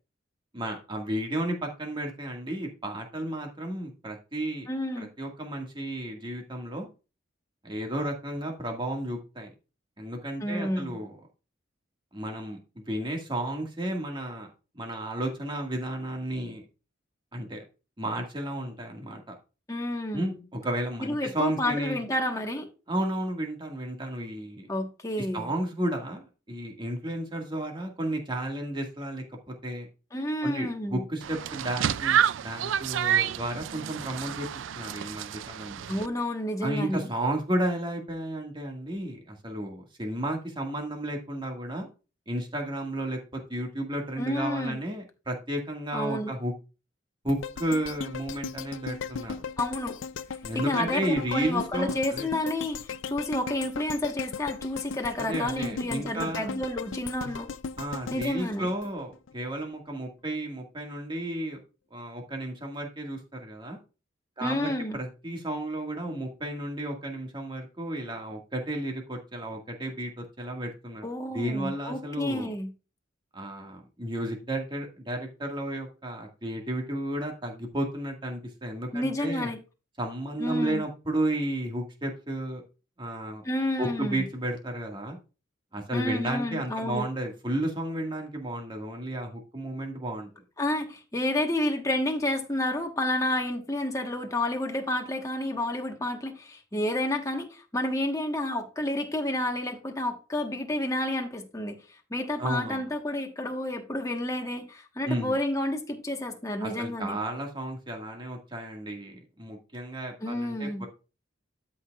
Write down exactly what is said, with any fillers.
మ ఆ వీడియోని పక్కన బెడితే అండి, పాటలు మాత్రం ప్రతి, హ్మ్. ప్రతి ఒక్క మనిషి జీవితంలో ఏదో రకంగా ప్రభావం జూపుతాయి. ఎందుకంటే హ్మ్. అసలు మనం వినే సాంగ్సే మన, మన ఆలోచన విధానాన్ని అంటే మార్చేలా ఉంటాయన్నమాట. హ్మ్. హ్మ్. ఒకవేళ మీరు మంచి ఎక్కువ సాంగ్స్ పాటలు విని వింటారా మరి? అవునవును. వింటాను. వింటాను. ఈ, ఓకే. ఈ సాంగ్స్ గూడా ఈ ఇన్‌ఫ్లుయెన్సర్స్ ద్వారా కొన్ని ఛాలెంజెస్‌లా లేకపోతే కొన్ని హ్మ్. Hook steps dancing Ow! Ooh, I'm డాన్సులు sorry. ద్వారా కొంచెం ప్రమోట్ జేపిస్తున్నారు ఈ మధ్య కాలంలో. అవునవును. ఆ! ఇంకా నిజంగానే. సాంగ్స్ గూడా ఎలా అయిపోయాయంటే అండి, అసలు సినిమాకి సంబంధం లేకుండా గూడా ఇన్‌స్టాగ్రామ్‌లో లేకపోతే యూట్యూబ్‌లో ట్రెండ్ హ్మ్. గావాలనే ప్రత్యేకంగా ఒక అవును. హుక్ హుక్ మూవ్‌మెంట్ అనేది బెడుతున్నారు. అవును. ఇక అదే ఎందుకంటే ఈ పెట్టుకొని రీల్స్‌లో ఒకళ్ళు చేసిన అదే దాన్ని చూసి ఒక ఇన్‌ఫ్లుయెన్సర్ చేస్తే అది చూసి ఇక అదే. రకరకాల అదే. ఇంకా ఇన్‌ఫ్లుయెన్సర్‌లు పెద్దోళ్ళు, చిన్నోళ్ళు ఆ! నిజంగానే. రీల్స్‌లో కేవలం ఒక ముప్పై ముప్పై నుండి ఆహ్, ఒక్క నిమిషం వరకే జూస్తారు గదా! కాబట్టి హ్మ్. ప్రతి సాంగ్‌లో గూడా ముప్పై నుండి ఒక నిమిషం వరకు ఇలా ఒక్కటే లిరికొచ్చేలా, ఒకటే బీటొచ్చేలా బెడుతున్నారు. ఓహ్! దీనివల్ల అసలు ఓకే. ఆహ్, మ్యూజిక్ డైరెక్టర్ డైరెక్టర్‌ల యొక్క క్రియేటివిటీ గూడా తగ్గిపోతున్నట్టు అనిపిస్తది. ఎందుకంటే నిజంగానే. సంబంధం హ్మ్. లేనప్పుడు ఈ హుక్ స్టెప్స్ ఆహ్, హుక్ హ్మ్. బీట్స్ బెడతారు గదా! అసలు హ్మ్. వినడానికి హ్మ్. అంత అవును. బావుండదు. ఫుల్ సాంగ్ వినడానికి బావుండదు. ఓన్లీ ఆ హుక్ మూవ్‌మెంట్ బావుంటది. ఆ! ఏదైతే వీళ్ళు ట్రెండింగ్ చేస్తున్నారో పలానా ఇన్‌ఫ్లుయెన్సర్‌లు టాలీవుడ్‌లే పాటలే కానీ, బాలీవుడ్ పాటలే ఏదైనా కానీ మనం ఏంటి అంటే ఆ ఒక్క లిరిక్కే వినాలి. లేకపోతే ఆ ఒక్క బీటే వినాలి అనిపిస్తుంది. మిగతా అవునవును. పాటంతా కూడా ఎక్కడో ఎప్పుడు వినలేదే అన్నట్టు హ్మ్. బోరింగ్‌గా ఉండి స్కిప్ చేసేస్తున్నారు అసలు నిజంగానే. చాలా సాంగ్స్ అలానే వచ్చాయండి. ముఖ్యంగా చెప్పాలంటే హ్మ్. కొ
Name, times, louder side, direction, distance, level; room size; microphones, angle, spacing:
voice 1, 0.5-4.7 5.0-6.9 7.6-9.5 10.0-11.2 12.1-14.5 14.7-16.6 17.3-17.6 18.0-19.4 20.1-22.0 22.9-24.7 25.2-29.9 30.4-34.5 34.7-35.9 36.6-41.9 42.3-46.5 47.2-49.4 50.4-52.3 55.2-56.5 57.8-61.6 61.9-63.8 64.4-71.1 71.3-72.5 73.3-79.5 80.0-82.6 83.0-83.4 83.8-85.2 85.7-90.3 102.4-102.9 105.0-105.4 106.6-110.9, right 1 dB, 25° right, 1.9 m, -33 dB
voice 2, 4.7-5.1 10.4-11.0 19.7-20.4 21.0-22.7 24.7-25.5 30.1-31.0 35.9-37.1 44.2-44.8 45.9-46.3 49.6-50.0 50.5-52.8 53.1-57.5 58.1-58.7 64.4-65.0 71.0-72.7 78.9-79.6 80.4-80.8 83.4-84.2 85.9-87.1 90.6-101.8 102.1-107.2 110.2-110.9, left 1 dB, 15° left, 1.3 m, -30 dB
sound 1, 31.2-36.1, right 9 dB, 85° right, 0.4 m, -29 dB
sound 2, 47.3-59.5 59.9-60.0, left 5 dB, 85° left, 0.5 m, -37 dB
12.5 x 5.8 x 2.4 m
head